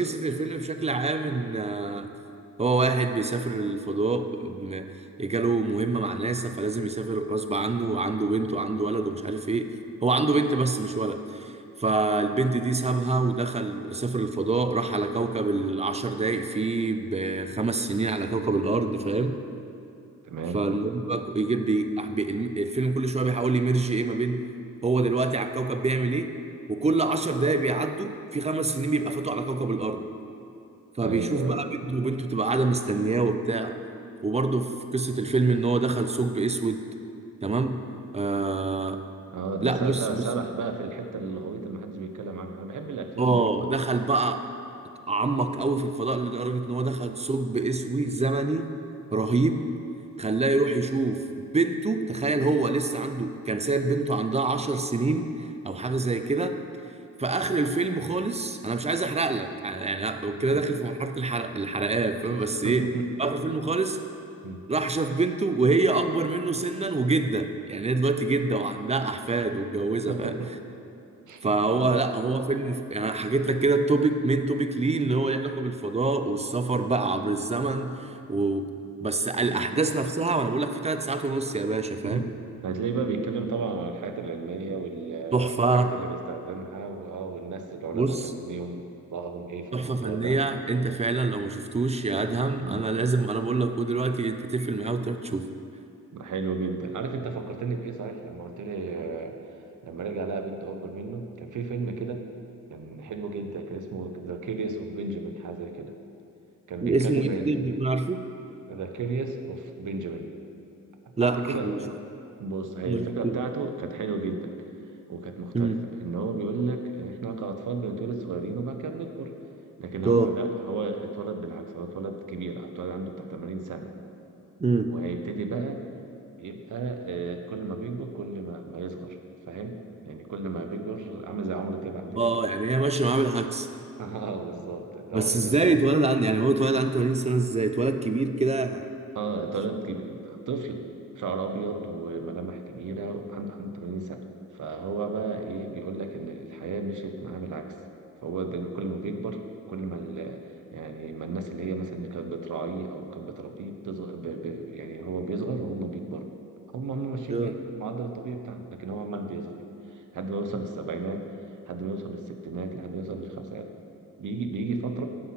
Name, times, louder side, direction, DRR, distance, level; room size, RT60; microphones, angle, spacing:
voice 1, 0.0-2.1 2.6-4.9 5.2-9.7 10.0-11.5 11.8-19.4 20.5-24.4 24.8-26.3 26.7-30.0 31.0-33.8 34.2-36.8 37.4-37.8 38.1-39.0 39.6-40.0 43.2-44.4 45.1-48.7 49.1-49.6 50.2-55.3 55.6-56.6 57.2-62.9 63.2-64.0 64.7-70.4 71.4-78.7 79.0-82.2 85.3-85.9 87.9-88.2 89.7-95.5 106.8-108.2 111.2-111.8 112.9-113.4 115.5-115.8 120.0-120.3 124.6-124.9 132.1-133.7 135.1-138.9 157.3-157.5, right 3 dB, 20° right, 8 dB, 0.4 m, -26 dB
voice 2, 20.2-20.6 31.0-31.6 39.3-43.5 60.4-60.6 62.6-63.1 64.4-64.6 70.1-70.5 71.3-72.0 78.3-78.5 79.5-80.0 82.1-82.3 82.6-90.4 92.6-92.8 96.1-99.4 99.8-102.2 102.7-105.9 106.7-107.5 108.7-110.3 111.2-112.0 112.4-114.5 115.1-119.3 119.8-123.9 124.9-125.8 126.4-129.2 129.5-132.3 134.0-135.7 139.1-140.9 141.1-144.2 144.5-147.7 148.2-149.4 149.7-156.3 156.7-159.6 159.9-161.3 161.7-163.7 164.2-165.0, right 4 dB, 70° right, 6 dB, 0.7 m, -33 dB
7.8 x 5.7 x 5.8 m, 2.6 s
cardioid pair, 85°, 32 cm